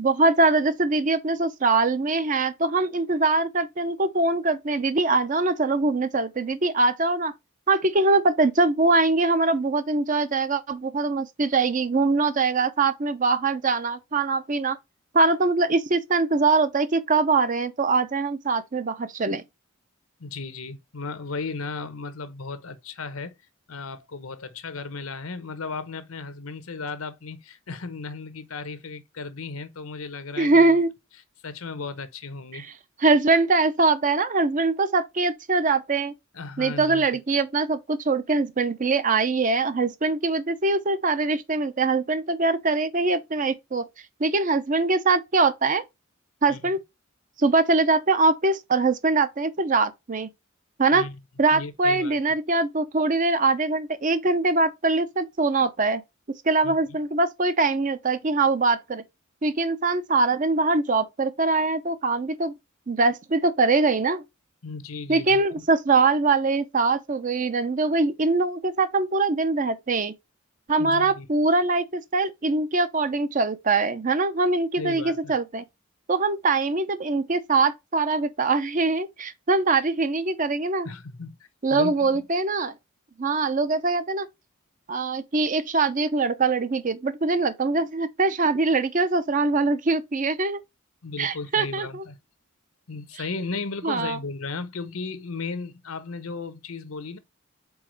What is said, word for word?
बहुत ज्यादा। जैसे दीदी अपने ससुराल में है तो हम इंतजार करते हैं, उनको फोन करते हैं, दीदी आ जाओ ना, चलो घूमने चलते हैं, दीदी आ जाओ ना। हाँ, क्योंकि हमें पता है जब वो आएंगे हमारा बहुत एंजॉय जाएगा, बहुत मस्ती जाएगी, घूमना जाएगा, साथ में बाहर जाना, खाना पीना, सारा। तो मतलब इस चीज का इंतजार होता है कि कब आ रहे हैं तो आ जाए, हम साथ में बाहर चलें। जी जी। म- वही ना, मतलब बहुत अच्छा है। अ, आपको बहुत अच्छा घर मिला है। मतलब आपने अपने हस्बैंड से ज़्यादा अपनी नंद की तारीफें कर दी हैं, तो मुझे लग रहा है कि वो सच में बहुत अच्छी होंगी। हस्बैंड तो ऐसा होता है ना, हस्बैंड तो सबके अच्छे हो जाते हैं। नहीं हाँ तो अगर जी। लड़की अपना सब कुछ छोड़ के हस्बैंड के लिए आई है, हस्बैंड की वजह से ही उसे सारे रिश्ते मिलते हैं। हस्बैंड तो प्यार करेगा ही अपनी वाइफ को। लेकिन हस्बैंड के साथ क्या होता है, हम्म। हस्बैंड सुबह चले जाते हैं ऑफिस और हस्बैंड आते हैं फिर रात में, है ना। हम्म, रात ये को सही आए, बात है। डिनर किया तो थोड़ी देर, आधे घंटे एक घंटे बात कर ली, उसके बाद सोना होता है। उसके अलावा हम्म। हस्बैंड के पास कोई टाइम नहीं होता कि हाँ वो बात करे, क्योंकि इंसान सारा दिन बाहर जॉब कर कर आया है तो काम भी तो, रेस्ट भी तो करेगा ही ना। जी जी लेकिन बिल्कुल। ससुराल वाले, सास हो गई, नंद हो गई, इन लोगों के साथ हम पूरा दिन रहते हैं। जी हमारा जी। पूरा लाइफ स्टाइल इनके अकॉर्डिंग चलता है है ना, हम इनके सही तरीके से बात है। चलते हैं। तो हम टाइम ही जब इनके साथ सारा बिता रहे हैं तो हम तारीफ इन्हीं की करेंगे ना। लोग बिल्कुल। बोलते हैं ना, हाँ लोग ऐसा कहते हैं ना, आ, कि एक शादी एक लड़का लड़की की, बट मुझे नहीं लगता, मुझे ऐसा लगता है शादी लड़की और ससुराल वालों की होती है। बिल्कुल सही बात है। सही नहीं, बिल्कुल सही हाँ। बोल रहे हैं आप, क्योंकि मेन आपने जो चीज़ बोली ना,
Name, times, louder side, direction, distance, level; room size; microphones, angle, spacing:
voice 1, 0.0-7.3 7.7-14.8 15.1-19.4 30.4-30.9 32.5-32.7 33.0-36.1 36.6-43.9 44.2-45.8 46.4-46.8 47.4-50.3 50.8-51.1 51.4-56.0 56.4-59.0 59.4-62.5 62.9-64.2 65.1-70.1 70.7-75.6 76.1-80.9 81.6-82.7 83.2-84.3 84.9-90.6 91.2-92.0 93.8-94.2, right 3 dB, 40° right, 0.6 m, -23 dB
voice 2, 20.2-23.3 23.7-30.8 31.4-32.6 36.3-37.1 46.5-46.7 50.9-51.2 51.5-52.2 56.6-56.7 64.6-65.6 70.8-71.3 74.8-75.3 80.8-81.4 81.7-82.3 91.0-92.2 92.9-97.2, left 4 dB, 80° left, 0.9 m, -35 dB
4.7 x 4.1 x 5.2 m
head